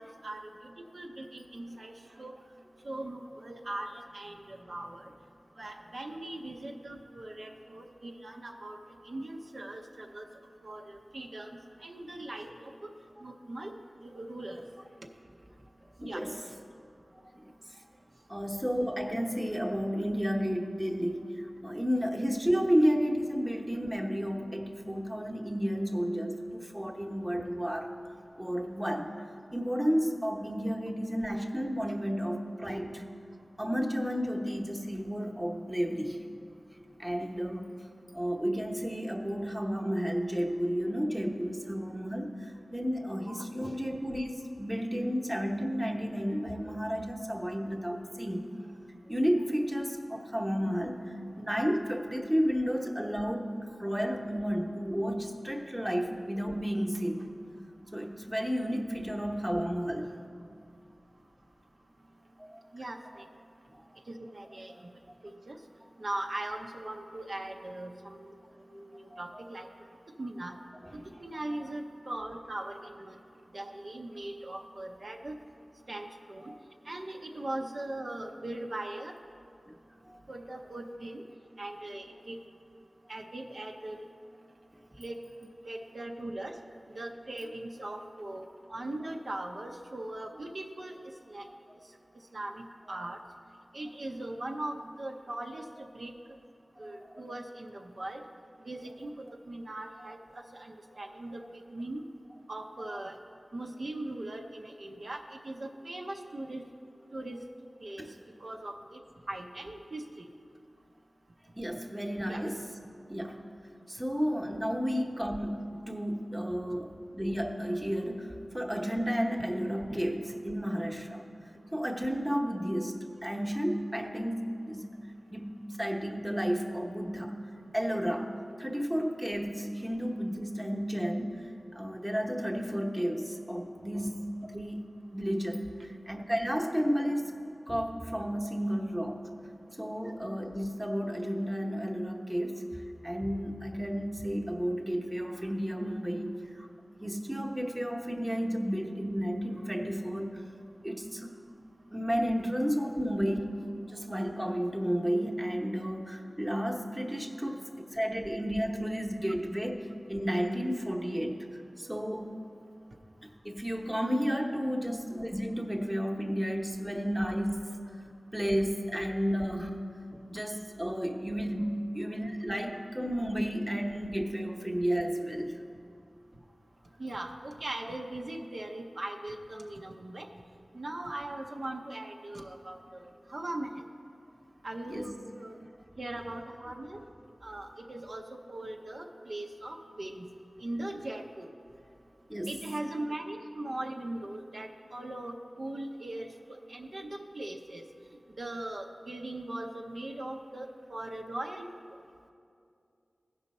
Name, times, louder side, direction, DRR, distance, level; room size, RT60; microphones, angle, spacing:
voice 1, 0.0-2.3 2.8-5.1 5.6-8.8 9.0-10.2 10.6-11.5 11.8-12.7 13.2-13.7 14.0-14.6 16.0-16.2 43.2-43.5 62.7-63.3 64.1-64.9 65.5-65.6 66.0-69.7 70.2-70.6 70.9-73.2 73.5-75.4 75.9-76.5 76.9-79.1 80.3-81.2 81.6-82.4 83.1-84.0 85.0-85.2 85.6-86.5 86.9-91.0 91.3-91.5 92.3-93.2 93.7-96.1 96.8-98.2 98.6-102.0 102.5-103.2 103.5-106.6 107.1-107.4 107.8-108.0 108.4-109.0 109.3-110.3 112.3-112.4 177.0-180.3 180.7-183.0 183.3-183.7 184.6-185.6 186.0-187.0 187.4-188.2 188.5-190.3 190.6-191.5 192.5-196.3 196.7-197.8 198.4-201.7, right 1 dB, 65° right, 1 dB, 0.6 m, -40 dB
voice 2, 17.1-17.8 18.3-21.3 21.6-27.9 28.4-29.1 29.5-33.0 33.6-36.2 37.0-37.7 38.1-48.5 49.1-57.3 57.9-60.1 62.4-62.6 69.1-69.2 70.8-71.1 79.7-79.8 80.1-80.2 96.8-97.0 108.0-108.1 111.6-112.6 113.1-113.5 113.9-121.3 121.7-124.9 125.3-127.4 127.7-128.3 128.6-134.9 135.1-137.2 137.7-139.2 139.8-146.7 146.9-150.4 150.8-151.4 151.9-153.6 153.9-159.8 160.1-161.4 161.8-162.3 163.2-167.8 168.3-169.9 170.3-175.6 184.9-185.1 192.3-192.6, equal, 10° right, 1 dB, 0.9 m, -32 dB
15.5 x 5.5 x 4.1 m, 2.5 s
wide cardioid pair, 55°, 0 cm